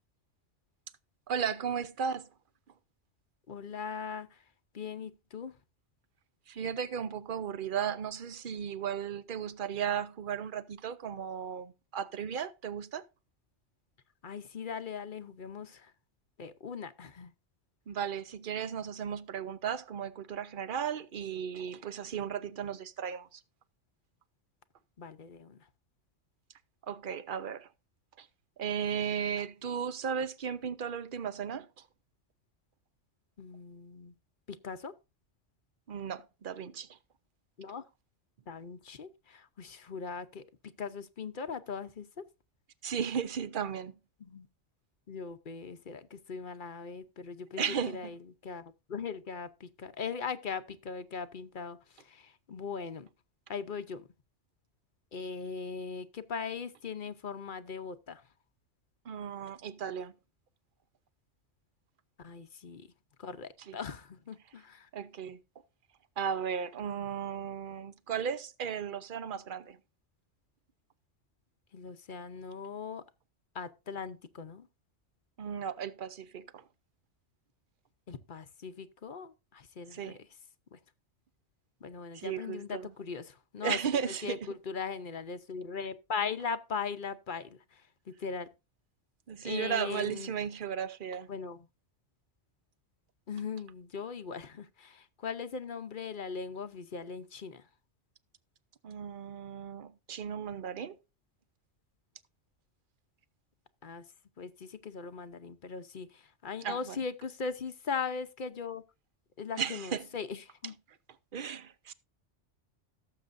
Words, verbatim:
Hola, ¿cómo estás? Hola, bien, ¿y tú? Fíjate que un poco aburrida. No sé si igual te gustaría jugar un ratito como a trivia. ¿Te gusta? Ay, sí, dale, dale, juguemos de una. Vale, si quieres nos hacemos preguntas como de cultura general y pues así un ratito nos distraemos. Vale, de una. Ok, a ver. Eh, ¿tú sabes quién pintó la última cena? Mm, ¿Picasso? No, Da Vinci. ¿No? ¿Da Vinci? Uy, juraba que Picasso es pintor a todas estas. Sí, sí, también. Yo, ve, ¿será que estoy mala, ve? Pero yo pensé que era él que ha, el que ha picado, el, ah, que ha picado, el que ha pintado. Bueno, ahí voy yo. Eh, ¿qué país tiene forma de bota? Mm, Italia. Ay, sí, correcto. Sí. Ok. A ver, mm, ¿cuál es el océano más grande? El océano Atlántico, ¿no? No, el Pacífico. El Pacífico. Ay, sí, al Sí, revés. Bueno, bueno, bueno, ya sí, aprendí un dato justo. curioso. No, es que yo sí de Sí, cultura general soy re paila, paila, paila. Literal. sí, yo era Em, malísima en geografía. bueno, yo igual. ¿Cuál es el nombre de la lengua oficial en China? Mm, ¿chino mandarín? Ah, s- pues dice que solo mandarín, pero sí. Ay, Ah, no, sí, bueno. es que usted sí sabe, es que yo es la que no sé.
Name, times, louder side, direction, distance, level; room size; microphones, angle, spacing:
voice 1, 1.3-2.3 6.5-13.0 17.9-23.4 26.9-27.7 28.2-28.3 28.6-31.8 35.9-37.0 42.8-43.9 47.6-48.1 59.0-60.1 63.6-63.8 64.9-65.4 66.2-69.8 75.4-76.6 79.9-80.2 82.1-82.9 83.6-84.6 89.3-91.3 98.8-101.0 106.6-107.0 109.6-110.1 111.3-111.9, right 7 dB, 50° right, 0.8 m, -35 dB
voice 2, 3.5-4.4 4.7-5.5 14.2-15.9 16.4-17.3 25.0-25.7 33.4-34.1 34.5-34.9 37.6-37.8 38.5-40.4 40.8-42.2 44.2-44.5 45.1-53.1 53.5-54.1 55.1-58.2 62.2-62.9 63.2-64.9 71.7-73.0 73.5-74.7 78.1-80.2 80.7-80.8 81.8-83.8 84.1-87.8 88.1-88.5 89.4-90.3 91.3-91.7 93.3-97.6 103.8-104.0 104.4-108.8 109.4-110.7, left 5 dB, 45° left, 0.8 m, -39 dB
17.5 x 7.5 x 2.6 m
omnidirectional pair, 1.3 m